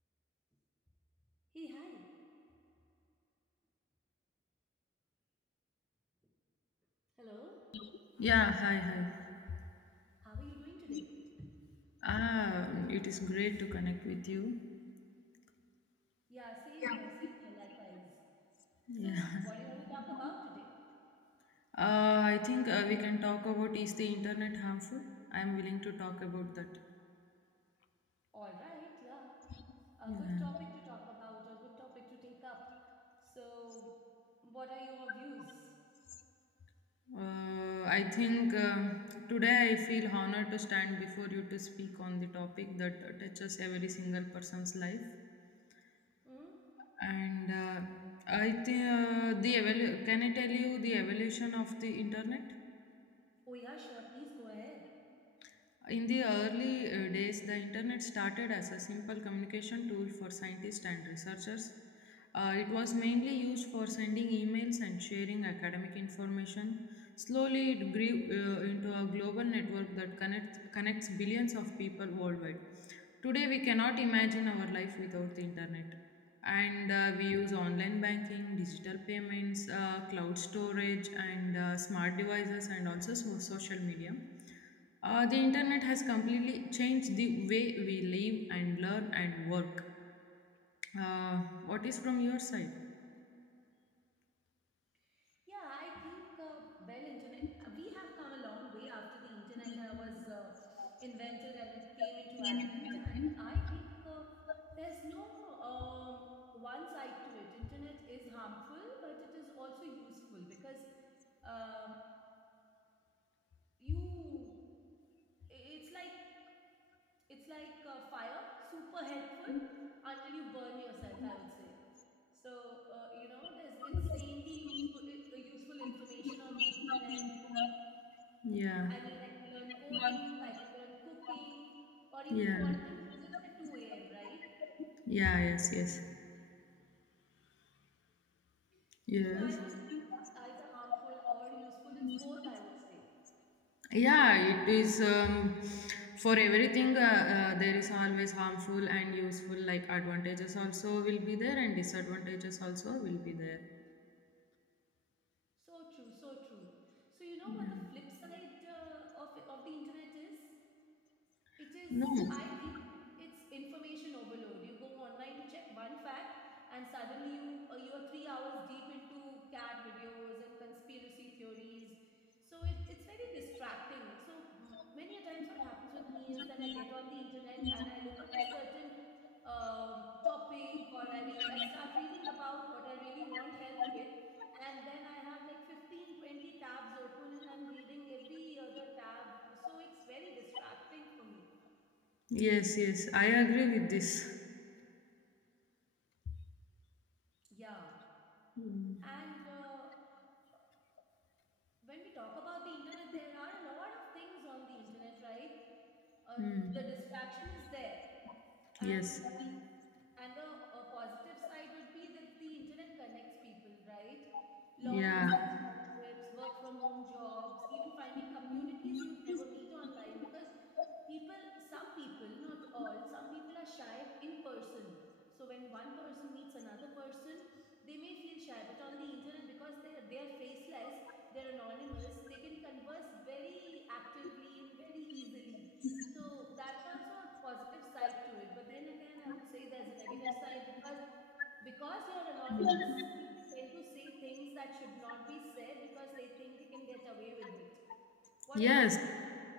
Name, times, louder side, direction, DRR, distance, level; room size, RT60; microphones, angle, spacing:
voice 1, 1.5-2.1 7.2-7.6 10.2-11.1 11.4-11.5 16.3-18.2 19.0-20.7 28.3-29.3 30.0-32.7 33.2-33.9 34.4-35.7 46.2-46.6 47.8-48.1 53.5-54.9 77.3-77.4 79.0-79.2 79.9-80.2 95.1-104.2 104.8-106.2 106.5-110.8 111.4-112.0 113.8-114.5 115.5-116.2 117.3-119.6 120.0-121.8 122.4-127.2 128.8-131.7 132.1-134.4 139.3-143.1 155.6-160.3 161.6-162.0 162.3-162.8 163.2-171.9 172.4-179.0 179.4-184.1 184.5-191.4 197.5-198.0 199.0-199.9 201.8-205.5 206.2-208.0 208.8-209.2 210.2-214.2 214.8-220.5 221.1-225.0 225.3-235.6 236.1-241.0 241.6-242.8 243.5-247.7 248.5-249.0, equal, 5° right, -4 dB, 0.4 m, -50 dB
voice 2, 8.2-9.1 10.9-11.0 12.0-14.6 16.8-17.0 18.9-19.5 21.7-26.7 30.1-30.5 37.1-39.0 39.3-45.0 47.0-47.8 48.3-52.4 55.8-61.7 62.3-66.8 67.3-70.4 70.7-72.5 72.9-75.8 76.4-84.2 84.5-84.6 85.0-89.7 90.9-92.7 99.6-100.0 100.8-100.9 102.4-103.3 119.5-119.6 121.2-121.4 123.8-124.2 124.7-124.9 125.8-125.9 126.2-127.7 128.4-128.9 129.5-129.6 129.9-130.2 131.3-131.4 132.3-132.7 134.6-134.7 135.1-136.0 139.1-139.5 139.9-140.0 141.2-141.3 142.0-142.2 143.9-153.6 157.5-157.9 161.9-162.3 174.7-174.8 176.4-176.8 177.6-177.7 178.3-178.6 181.1-181.7 183.3-183.4 183.8-183.9 192.3-194.3 198.6-199.0 206.4-206.7 208.8-209.5 214.8-215.4 216.4-216.5 218.5-219.4 238.0-238.1 239.3-239.4 240.1-240.3 242.5-242.8 248.5-249.0, left 5 dB, 75° left, 11 dB, 0.3 m, -34 dB
6.3 x 6.2 x 4.8 m, 2.7 s
head